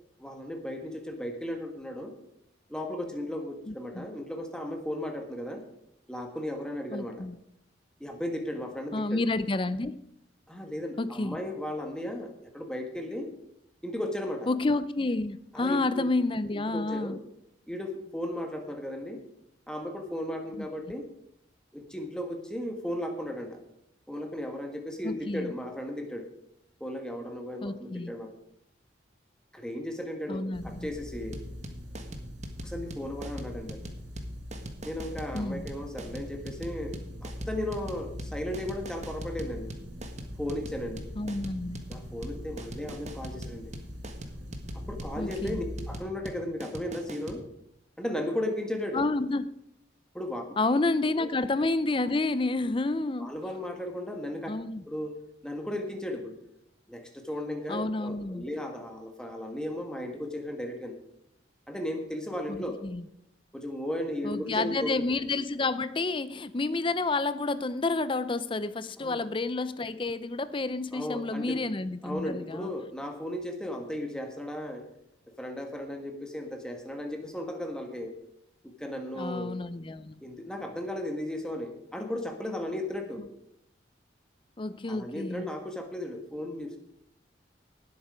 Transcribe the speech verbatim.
వాళ్ళని బయట నుంచి వచ్చాడు, బయటికెళ్ళినట్టున్నాడు. లోపలికొచ్చాడు, ఇంట్లోకి వచ్చాడనమాట. ఇంట్లోకొస్తే ఆ అమ్మాయి ఫోన్ మాట్లాడుతుంది గదా! లాక్కుని ఎవరు అని అడిగాడనమాట. ఓకే. ఈ అబ్బాయిని తిట్టాడు. మా ఫ్రెండ్‌ని ఆ! తిట్టాడు. మీరడిగారా అండి? అహా! లేదండి. ఓకే. అమ్మాయి వాళ్ళ అన్నయ్య ఎక్కడో బయటికెళ్ళి ఇంటికొచ్చాడనమాట. ఓకే. ఓకే. ఆ! అలా ఇంటికి అర్థమైందండి. ఆ! ఆ! ఇంటికొచ్చాడు. ఈడు ఫోన్ మాట్లాడుతున్నాడు కదండీ! ఆ అమ్మాయి కూడా ఫోన్ మాట్లాడుతుంది ఓకే. కాబట్టి, వచ్చి ఇంట్లోకొచ్చి ఫోన్ లాక్కున్నాడంట. ఫోన్ లాక్కొని ఎవరని చెప్పేసి ఈడిని ఓకే. తిట్టాడు. మా ఫ్రెండ్‌ని తిట్టాడు. ఫోన్ లాగి ఎవడ్రా నువ్వు అని మొత్తం ఓకే. తిట్టాడు మాట. ఇక్కడ ఏం చేశాడంటే ఆడు అవునా కట్ అండి? చేసేసి, "ఒకసారి నీ ఫోన్ ఇవ్వరా" అన్నాడండి. నేను ఇంకా ఆ హ్మ్. అమ్మాయికేమో సర్లే అని చెప్పేసి, అంతా నేను సైలెంట్ ఇవ్వడం చాలా పొరపాటయిందండి. ఫోన్ ఇచ్చానండి. అవునా అండి? నా ఫోన్ ఇత్తే మళ్ళీ ఆ అమ్మాయికి కాల్ చేశాడండి. అప్పుడు కాల్ ఓకే. చేస్తే నేను పక్కన ఉన్నట్టే కదండీ! మీకు అర్థమైందా సీను? అంటే నన్ను కూడా ఎక్కించాడాడు. ఆ! అంతా ఇప్పుడు వా అవునండి. నాకర్థమైంది. అదే నే ఆ! వాళ్ళు వాళ్ళు మాట్లాడకుండా నన్ను కట్ అవును. ఇప్పుడు నన్ను కూడా ఇరికించాడిప్పుడు. నెక్స్ట్ చూడండి ఇంకా ఆహ్, అవునవును. మళ్ళీ ఆళ్ళ ఆళ్ళ ఫ ఆళ్ళ అన్నయ్యేమో మా ఇంటికొచ్చేసాడు డైరెక్ట్‌గాని. అంటే నేను తెలుసు వాళ్ళ ఇంట్లో. ఓకే. కొంచెం మూవ్ అయ్యండి ఈడి ఓకే. గురించి అదే. అదే. గొడవ మీకు తెలుసు కాబట్టి, మీ మీదనే వాళ్ళకి గూడా తొందరగా డౌటొస్తది. ఫస్ట్ వాళ్ళ అవును. బ్రెయిన్‌లో స్ట్రైక్ అయ్యేది గూడా పేరెంట్స్ అవును. విషయంలో అంటే మీరేనండి అవునండి. తొందరగా. ఇప్పుడు నా ఫోన్ ఇచ్చేస్తే అంతా ఈడు చేస్తున్నాడా, ఫ్రెండా ఫ్రెండ్ అని చెప్పేసి ఇంత చేస్తున్నాడు అని చెప్పేసి ఉంటది కదండీ ఆళ్ళకి. ఇంకా నన్ను అవునండి. అవును. ఎందు నాకర్థం కాలేదు ఎందుకు చేసావని. ఆడు కూడా చెప్పలేదు ఆళ్ళ అన్నయ్య ఎత్తినట్టు. ఓకే. ఆళ్ళ అన్నయ్య ఓకే. ఎత్తినట్టు నాకు చెప్పలేదు ఈడు. ఫోన్ చేసి.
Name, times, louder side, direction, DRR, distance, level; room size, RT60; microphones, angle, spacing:
voice 1, 0.2-2.1 2.7-5.7 6.1-7.3 8.0-9.3 10.5-13.3 13.8-14.5 15.5-16.1 16.5-17.2 17.7-19.2 19.7-21.1 21.7-23.6 24.1-26.3 26.8-28.3 29.5-31.4 32.6-33.8 34.8-39.7 40.4-41.0 41.9-43.7 44.7-47.5 48.0-49.0 50.1-50.4 51.0-51.3 53.2-54.6 54.9-55.2 55.4-56.4 56.9-61.0 61.7-62.8 63.5-65.1 69.0-69.2 70.9-71.6 72.0-74.9 75.4-78.1 78.6-79.6 80.2-83.2 84.9-86.8, left 1 dB, 5° left, 3 dB, 1.7 m, -35 dB
voice 2, 3.7-4.0 6.9-7.4 8.9-10.0 11.0-11.4 14.5-17.2 20.6-20.7 25.0-25.5 27.6-28.1 30.3-30.9 35.3-35.6 41.2-41.8 45.2-45.6 48.9-49.5 50.6-53.3 54.5-54.8 57.7-58.4 62.5-63.0 64.2-72.7 79.1-80.1 84.6-85.4, left 2 dB, 30° left, 14 dB, 0.5 m, -30 dB
Sand clock, 30.5-46.0, equal, 70° right, 1.9 m, -42 dB
sound 1, 31.3-47.4, right 1 dB, 40° right, 1.5 m, -42 dB
18.0 x 8.2 x 5.0 m, 0.76 s
head